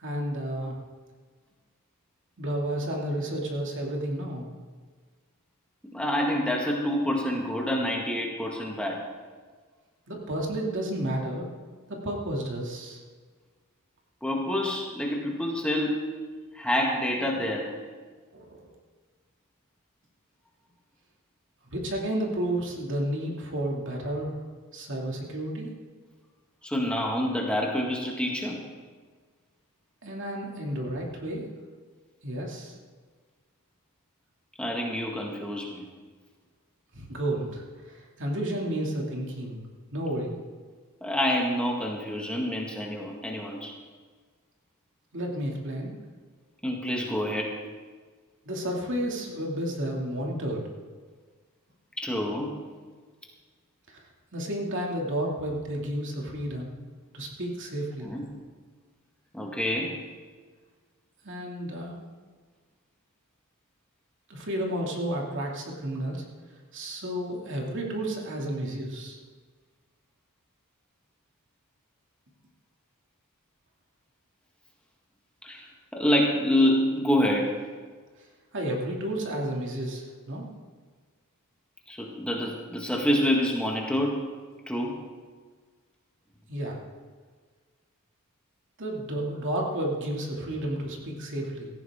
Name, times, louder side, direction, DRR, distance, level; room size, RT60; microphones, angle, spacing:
voice 1, 0.0-0.7 2.4-4.6 10.1-11.5 11.9-13.0 18.3-18.7 21.7-24.3 24.7-25.7 30.0-31.4 32.2-32.7 36.9-39.6 39.9-40.4 45.1-45.9 48.4-50.6 53.9-54.0 54.3-56.7 57.1-58.1 61.2-62.0 64.3-66.2 66.7-69.2 78.5-80.5 86.5-86.8 88.8-91.7, right 1 dB, 60° right, -1 dB, 2.6 m, -31 dB
voice 2, 5.9-9.0 14.2-16.0 16.5-17.7 26.6-28.6 34.6-35.8 41.0-43.7 46.6-47.5 52.0-52.5 58.0-58.3 59.3-60.0 75.4-77.5 81.9-84.2 84.7-85.0, left 1 dB, 5° left, -1 dB, 1.8 m, -27 dB
17.0 x 14.5 x 3.7 m, 1.5 s
head